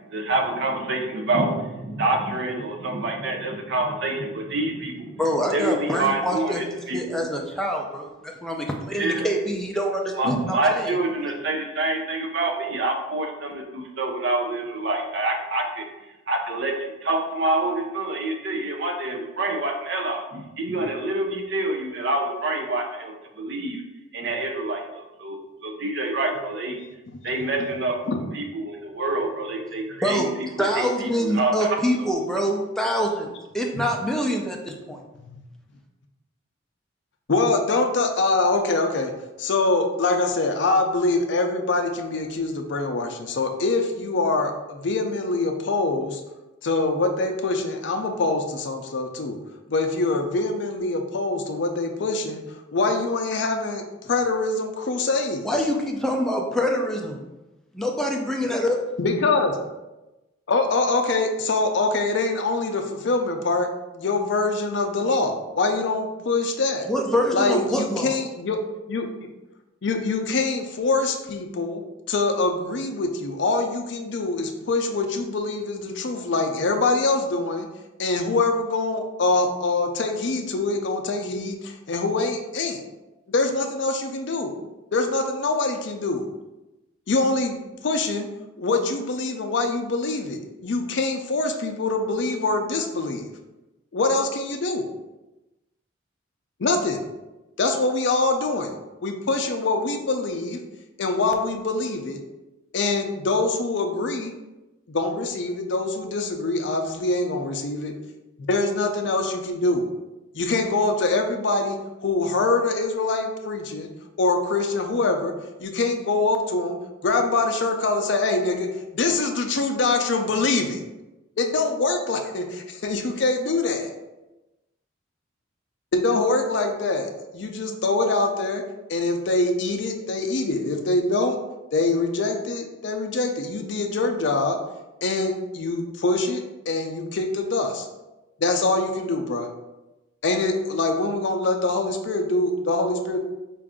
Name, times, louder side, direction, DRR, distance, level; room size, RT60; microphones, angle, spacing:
voice 1, 0.1-5.2 5.5-7.0 8.9-9.3 10.2-15.9 16.3-23.8 24.1-25.4 25.6-26.8 27.2-28.0 28.3-30.3 30.5-32.0, right 2 dB, 60° right, 3 dB, 0.6 m, -26 dB
voice 2, 5.2-11.0 30.0-30.3 30.6-35.0 55.4-57.2 57.7-58.8 66.9-68.1, equal, ahead, 0 dB, 0.4 m, -25 dB
voice 3, 37.3-39.1 39.4-46.2 46.6-49.4 49.7-52.4 52.7-55.5 59.0-59.6 60.5-63.7 63.9-66.9 67.3-68.6 68.9-69.1 69.8-71.8 72.1-77.7 78.0-82.8 83.3-84.5 84.9-86.2 87.1-87.6 87.8-88.3 88.6-93.3 93.9-94.8 96.6-97.0 97.6-98.7 99.0-100.6 101.0-102.2 102.7-104.3 104.9-107.9 108.5-109.8 110.3-111.8 112.0-113.9 114.2-115.3 115.6-116.8 117.0-118.7 118.9-120.8 121.4-123.9 125.9-128.6 128.9-131.4 131.7-134.6 135.0-137.9 138.4-139.5 140.2-143.2, left 3 dB, 60° left, 4 dB, 0.5 m, -24 dB
4.6 x 2.5 x 3.6 m, 1.0 s
head